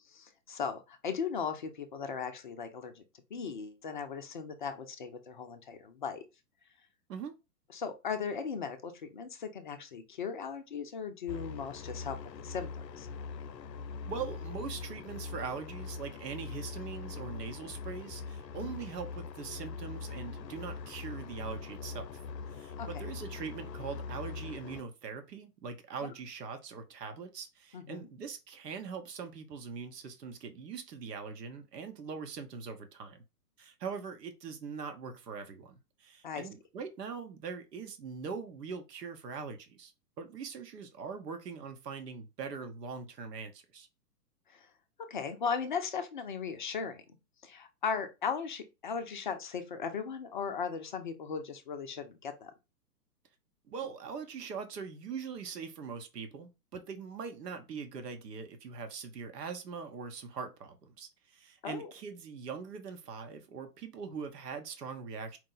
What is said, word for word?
So, I do know a few people that are actually, like, allergic to bees, and I would assume that that would stay with their whole entire life. Mhm. So, are there any medical treatments that can actually cure allergies, or do most just help with the symptoms? Well, most treatments for allergies, like antihistamines or nasal sprays, only help with the symptoms and do not cure the allergy itself. But there Okay. is a treatment called allergy immunotherapy, like Uh-huh. allergy shots or tablets, Mhm. and this can help some people's immune systems get used to the allergen and lower symptoms over time. However, it does not work for everyone. I And see. right now, there is no real cure for allergies, but researchers are working on finding better long term answers. Okay. Well, I mean, that's definitely reassuring. Are allergy allergy shots safe for everyone, or are there some people who just really shouldn't get them? Well, allergy shots are usually safe for most people, but they might not be a good idea if you have severe asthma or some heart problems. And Oh, kids younger than five or people who have had strong reactions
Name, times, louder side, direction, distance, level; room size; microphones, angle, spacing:
voice 1, 0.1-3.0 3.3-6.2 7.7-12.2 12.4-13.1 18.6-18.7 22.8-22.9 26.0-26.1 27.7-28.1 36.2-36.4 44.5-44.7 45.1-47.0 47.4-52.5 61.6-61.9, left 6 dB, 35° left, 0.4 m, -37 dB
Double Prop plane, 11.3-24.8, left 5 dB, 80° left, 0.6 m, -42 dB
voice 2, 14.0-22.1 22.5-33.2 33.6-39.9 40.2-43.9 53.7-65.4, right 5 dB, 75° right, 1.0 m, -42 dB
4.6 x 2.1 x 3.8 m
hypercardioid pair, 130°, 49 cm